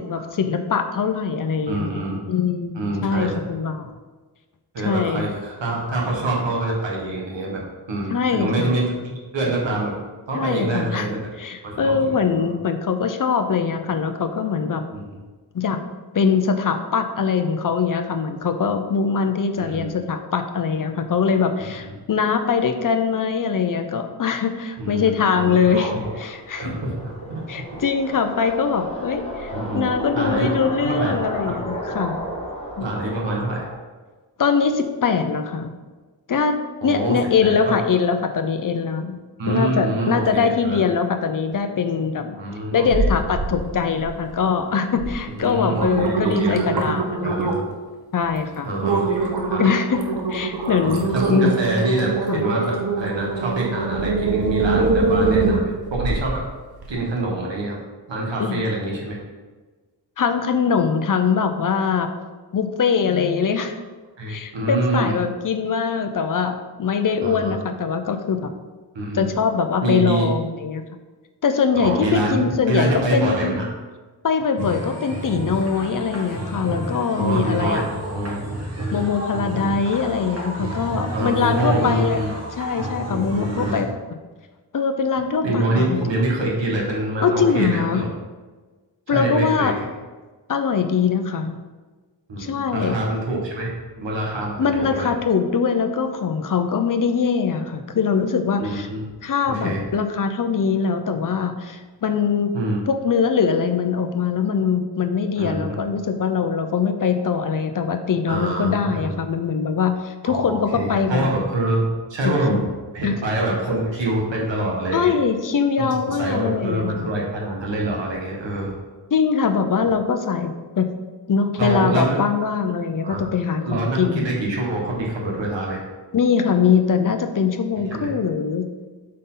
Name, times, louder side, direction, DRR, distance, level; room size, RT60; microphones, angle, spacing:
voice 1, 0.0-1.8 2.3-3.9 4.8-5.3 8.1-8.7 10.3-11.1 11.4-14.8 15.5-15.8 16.1-25.9 26.2-26.7 27.5-32.1 32.8-32.9 34.4-35.7 36.3-36.6 36.8-39.2 39.5-42.4 42.7-47.5 48.1-48.7 49.6-50.0 50.3-51.5 52.3-52.4 58.4-58.6 60.2-62.1 62.5-63.7 64.3-68.5 69.1-70.8 71.4-73.6 74.2-77.8 78.9-82.2 82.6-83.9 84.7-86.0 87.2-88.0 89.1-89.7 90.5-91.6 92.4-93.0 94.6-98.9 99.2-102.5 102.9-111.3 112.2-112.6 113.0-113.2 114.9-117.1 119.1-120.5 120.8-120.9 121.3-124.3 126.1-128.7, left 6 dB, 50° left, 7 dB, 0.7 m, -22 dB
voice 2, 1.7-2.2 2.7-3.4 4.7-7.6 7.9-9.9 10.3-11.2 11.6-12.5 14.9-15.2 19.6-19.9 21.6-21.9 24.8-26.2 26.6-27.6 29.5-29.9 30.1-30.5 30.8-31.2 32.8-33.7 36.8-37.7 39.4-40.8 42.4-43.1 45.4-46.9 47.2-47.7 48.6-49.6 50.6-56.4 56.9-57.8 58.1-59.2 64.2-65.1 67.2-67.5 68.9-69.3 69.8-70.3 71.8-73.6 77.1-78.4 81.1-82.3 83.3-83.8 85.4-88.1 89.1-89.7 92.3-95.1 98.6-99.1 99.4-99.8 102.5-102.8 105.4-105.9 108.3-109.1 110.2-112.6 112.9-115.1 115.8-118.7 121.6-122.2 123.0-123.2 123.6-125.9 127.9-128.1, right 2 dB, 80° right, -2 dB, 1.7 m, -25 dB
sound 1, 25.5-33.7, equal, 15° left, 1.7 m, -33 dB
sound 2, 42.9-43.5 43.9-44.4 45.0-45.1 45.5-47.8 48.2-48.4 48.8-56.3 56.8-56.9, right 4 dB, 60° right, 1.1 m, -23 dB
sound 3, 74.6-83.8, right 1 dB, 35° right, 1.6 m, -31 dB
8.2 x 5.4 x 3.9 m, 1.3 s
wide cardioid pair, 160°, 43 cm